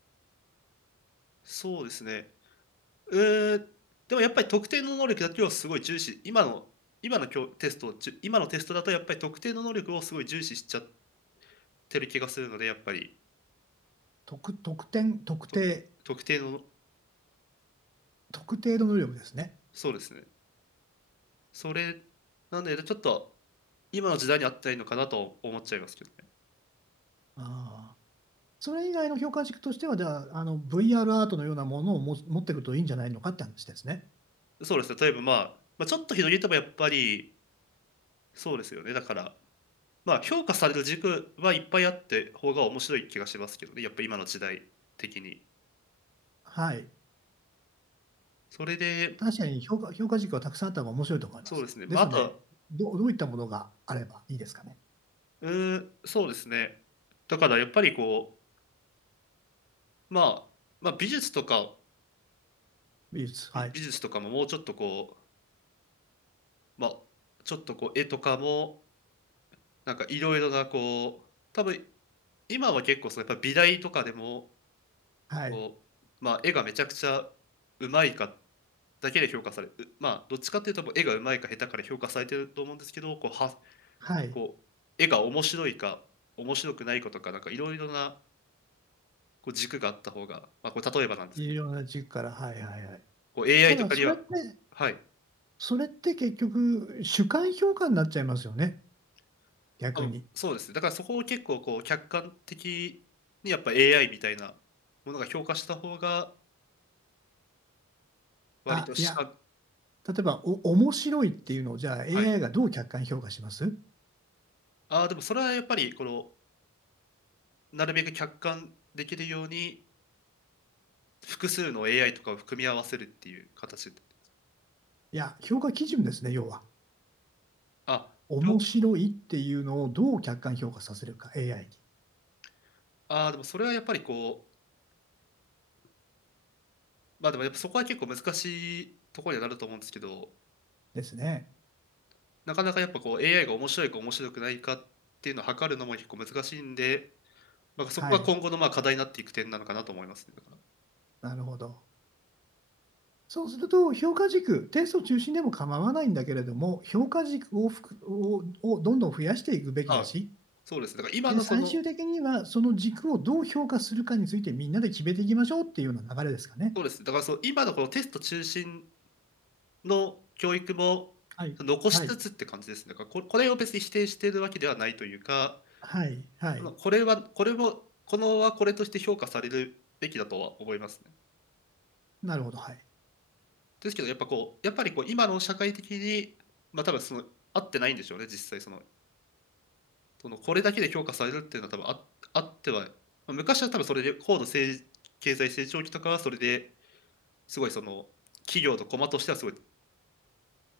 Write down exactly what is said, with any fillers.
そうですね。うーん、でもやっぱり特定の能力だけをすごい重視今の今のきょテストをちゅ今のテストだとやっぱり特定の能力をすごい重視しちゃってる気がするので、やっぱり。とく得点特と定特定の特定の能力ですね。そうですね。それなんで、で、ちょっと、今の時代に合ってないのかなと思っちゃいますけどね。ああ。それ以外の評価軸としては、じゃあ、あの、VR アートのようなものをも持ってるといいんじゃないのかって話ですね。そうですね、例えば、まあ、ま、ちょっと広げてもやっぱりそうですよね、だから、まあ、評価される軸はいっぱいあって方が面白い気がしますけどね、やっぱ今の時代的に。はい。それで確かに評価評価軸はたくさんあった方が面白いと思います。そうですね、ま、あですので、とはどどういったものがあればいいですかね？うーん、そうですね。だからやっぱりこうまあ、ま、美術とか美術、はい。び美術とかももうちょっとこうま、ちょっとこう絵とかも、なんか色々なこう、多分、今は結構そうやっぱ美大とかでも、はい。こう、ま、絵がめちゃくちゃ上手いかだけで評価されうまあ、どっちかっていうともう絵が上手いか下手かで評価されてると思うんですけど、こうははい。こう、絵が面白いか、面白くないかとか、なんか色々なこう軸があった方が、ま、これ例えばなんですけど。色々な軸から、はいはいはい。こう エーアイ ただそれっとかにはてはい。それって結局、主観評価になっちゃいますよね。うん、逆に。そうです。だからそこを結構こう客観的にやっぱ エーアイ みたいなものが評価した方が割あ、いや、とした例えば、お面白いっていうのをじゃあ、はい。エーアイ がどう客観評価します？ああ、でもそれはやっぱりこのなるべく客観できるように複数の エーアイ とかを組み合わせるっていう形でいや、評価基準ですね、要は。あ、面よ白いっていうのをどう客観評価させるか、エーアイ に。ああ、でもそれはやっぱりこうま、でもやっぱそこは結構難しいところにはなると思うんですけどですね。なかなかやっぱこう エーアイ が面白いか面白くないかっていうのを測るのも結構難しいんで、ま、そこははい。今後の、ま、課題になっていく点なのかなと思いますね、だから。なるほど。そうすると、評価軸、テスト中心でも構わないんだけれども、評価軸をふくををどんどん増やしていくべきだあ、しそうです。だから今で、のその最終的にはその軸をどう評価するかについてみんなで決めていきましょうっていうような流れですかね。そうです。だからそう、今のこのテスト中心の教育もはい、残しはい。つつって感じですね。だからここれを別に否定しているわけではないというか、はいはあの、い。これはこれもこのはこれとして評価されるべきだとは思いますね。なるほど、はい。ですけどやっぱこうやっぱりこう今の社会的に、ま、多分その合ってないんでしょうね、実際そのその、これだけで評価されるっていうのは多分ああってはま、昔は多分それで高度せい経済成長期とかはそれで、すごいその企業の駒としてはすごい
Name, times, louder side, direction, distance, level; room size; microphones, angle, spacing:
voice 1, 1.5-2.2 3.1-3.6 4.1-6.6 7.0-10.8 11.9-13.0 16.3-16.6 19.8-20.2 21.5-21.9 22.5-23.2 23.9-25.9 34.6-35.5 35.8-37.2 38.4-39.3 40.1-44.6 45.0-45.3 48.6-49.2 51.5-52.3 55.4-56.7 57.3-58.2 60.1-60.4 60.8-61.7 63.5-65.1 66.8-66.9 67.5-68.7 69.9-71.1 71.5-71.8 72.5-74.4 75.5-75.7 76.2-77.2 77.8-78.3 79.0-79.7 80.0-83.5 84.4-84.5 85.0-86.0 86.4-88.1 89.5-90.4 90.8-91.3 93.4-94.1 94.8-95.0 99.9-100.1 100.4-102.9 103.4-104.5 105.1-106.3 108.7-109.3 112.1-112.3 114.9-116.2 117.7-118.7 118.9-119.7 121.2-123.9 127.9-128.0 128.4-128.5 133.1-134.4 137.2-138.8 139.1-140.3 142.5-144.8 145.2-147.0 147.8-150.2 159.9-160.1 160.7-161.7 166.8-168.8 169.8-170.1 170.4-171.0 171.6-175.5 176.6-177.7 178.1-179.7 180.1-180.9 183.8-186.3 186.7-187.2 187.7-188.8 190.2-191.9 192.3-192.9 193.3-194.8 195.2-196.6 197.5-198.0 198.5-199.6, left 5 dB, 45° left, 0.5 m, -29 dB
voice 2, 14.3-15.8 18.3-19.5 27.4-27.9 28.6-34.0 46.5-46.9 49.2-51.6 51.9-52.2 52.7-54.7 63.1-63.7 75.3-75.6 84.0-84.3 91.4-93.0 93.7-94.5 95.6-98.7 99.8-100.2 108.7-109.2 110.0-113.8 125.1-126.6 128.3-131.7 140.9-141.4 148.0-148.2 151.2-151.7 153.3-160.2 161.3-166.7 171.4-171.6 171.9-172.1 175.8-176.7 182.2-182.8, right 2 dB, 15° right, 0.4 m, -29 dB
7.7 x 5.5 x 6.7 m
head